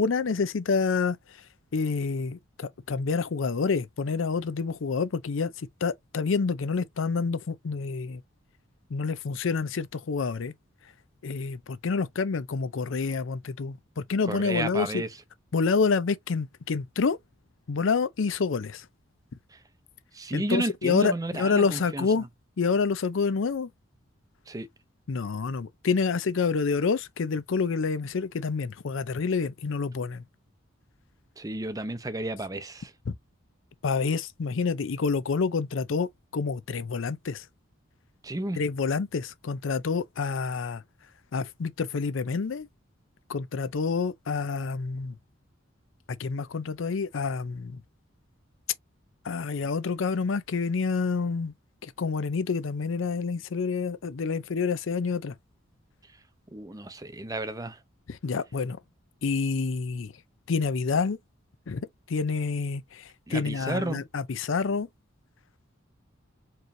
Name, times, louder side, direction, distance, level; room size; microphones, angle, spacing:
voice 1, 0.0-1.4 1.7-8.2 8.9-10.5 11.2-15.0 15.5-17.2 17.7-18.9 20.3-22.3 22.6-23.7 25.1-30.2 33.1-33.2 33.8-37.5 38.6-40.8 41.3-42.7 43.3-45.2 46.1-47.8 49.2-51.5 51.8-55.3 58.1-58.8 59.2-60.1 60.5-61.2 61.7-61.8 62.1-64.9, left 5 dB, 70° left, 0.5 m, -28 dB
voice 2, 14.2-15.1 20.1-22.1 24.5-24.7 31.4-32.9 38.2-38.6 56.5-57.8 63.3-64.0, right 2 dB, 20° right, 0.6 m, -32 dB
4.7 x 3.1 x 2.6 m
head